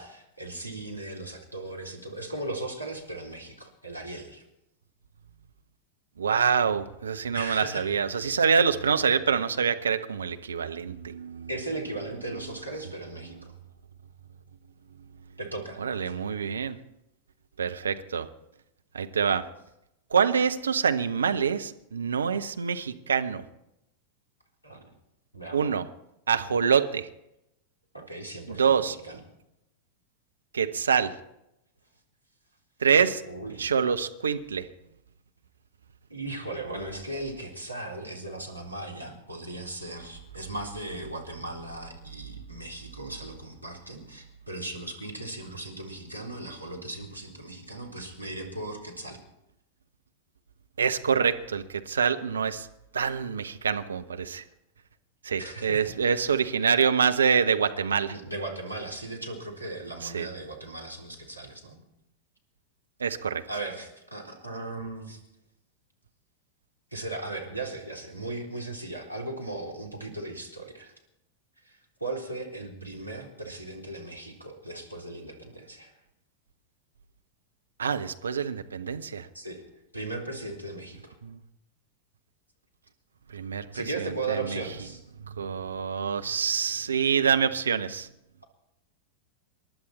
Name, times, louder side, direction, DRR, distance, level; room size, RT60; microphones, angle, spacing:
voice 1, 0.0-4.4 7.3-7.9 11.5-13.6 15.4-16.2 24.6-24.9 25.3-25.7 27.9-29.2 33.2-33.7 36.1-49.2 55.4-55.8 56.2-56.4 58.1-61.8 63.5-65.2 66.9-70.9 71.7-75.9 79.3-79.6 79.9-81.1 83.7-85.0, right 2 dB, 90° right, -2 dB, 3.7 m, -37 dB
voice 2, 6.2-11.5 15.8-16.8 17.6-18.3 18.9-19.4 20.1-23.4 25.5-25.8 26.3-27.1 28.5-29.0 30.5-31.1 32.8-33.2 33.6-34.6 50.8-52.7 52.9-54.4 55.2-58.1 60.0-60.3 63.0-63.4 77.8-79.3 81.2-81.4 83.3-84.6 85.3-88.1, right 6 dB, 70° right, 8 dB, 1.1 m, -26 dB
28.0 x 11.5 x 4.3 m, 0.86 s
figure-of-eight pair, 90°, 0 cm